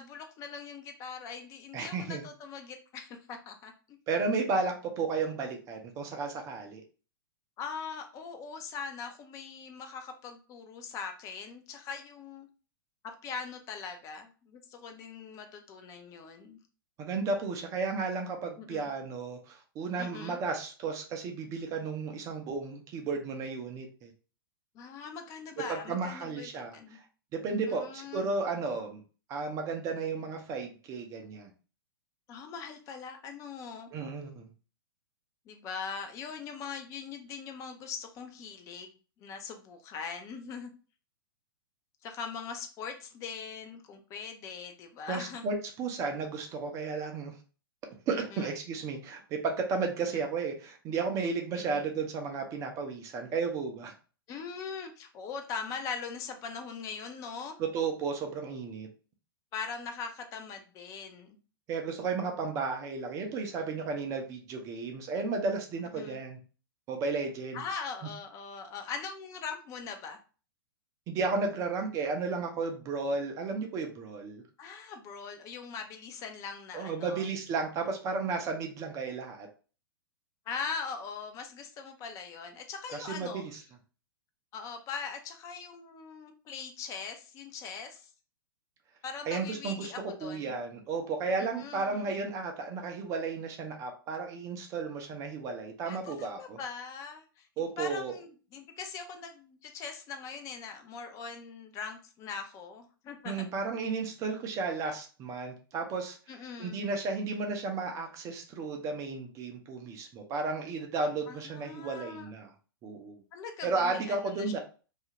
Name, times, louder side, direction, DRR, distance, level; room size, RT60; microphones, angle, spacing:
voice 1, 0.0-4.0 7.6-12.5 13.0-16.6 18.6-18.9 20.0-20.4 24.7-27.0 27.7-28.2 32.3-33.9 35.5-38.9 39.2-40.7 42.0-45.5 48.2-48.5 50.1-50.2 51.5-51.9 54.3-57.5 59.5-61.4 65.9-66.2 67.5-70.2 74.6-77.3 80.5-83.4 84.5-88.1 89.0-90.6 91.4-92.1 95.8-103.4 106.3-106.8 111.3-112.3 113.3-114.5, left 5 dB, 25° left, 6 dB, 0.5 m, -41 dB
voice 2, 1.7-2.2 4.1-6.8 17.0-24.1 25.7-27.0 27.3-29.0 29.3-31.5 33.9-34.5 45.1-47.3 48.1-53.9 57.6-58.9 61.7-66.4 66.9-67.6 71.1-74.4 76.7-79.5 82.9-83.6 89.3-96.6 97.6-98.1 103.3-106.2 106.6-112.5 112.8-113.2 113.6-114.6, right 4 dB, 25° right, 3 dB, 0.5 m, -33 dB
2.7 x 2.4 x 2.7 m, 0.36 s
figure-of-eight pair, 105°, 12 cm